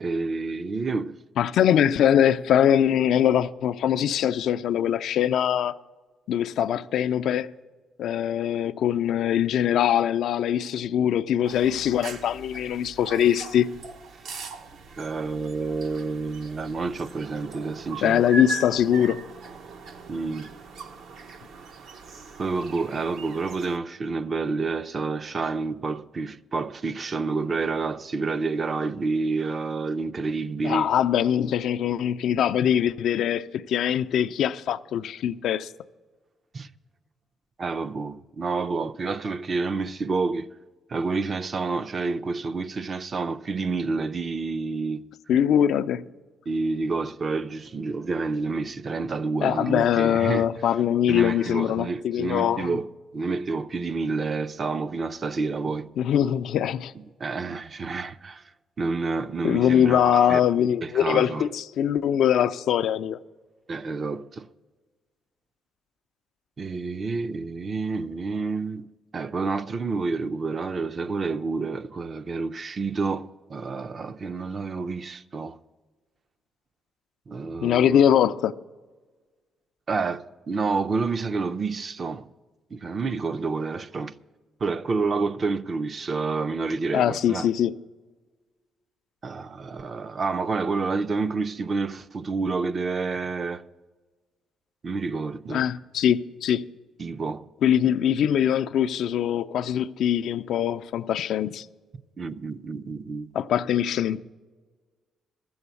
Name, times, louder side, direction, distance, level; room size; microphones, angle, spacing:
voice 1, 0.0-1.2 15.0-18.3 20.1-20.5 22.4-30.9 36.5-36.7 37.6-40.5 40.9-45.1 46.5-50.5 51.1-52.9 53.1-55.9 57.2-58.4 58.8-60.4 60.8-61.5 63.7-64.5 66.6-75.6 77.3-78.0 79.9-82.3 82.7-84.1 84.6-87.5 89.2-93.6 94.8-95.7 97.0-97.5 102.2-103.3, right 4 dB, 40° right, 0.5 m, -29 dB
voice 2, 1.4-5.7 6.3-7.5 8.0-13.7 18.0-19.2 30.6-35.7 45.3-46.0 49.4-52.7 56.0-56.9 59.4-63.2 77.6-78.5 86.9-87.7 95.5-96.6 97.6-101.7 103.3-104.2, left 9 dB, 75° left, 0.4 m, -22 dB
sound 1, 11.4-23.8, right 2 dB, 70° right, 0.8 m, -39 dB
12.5 x 7.8 x 8.2 m
cardioid pair, 90°, 0 cm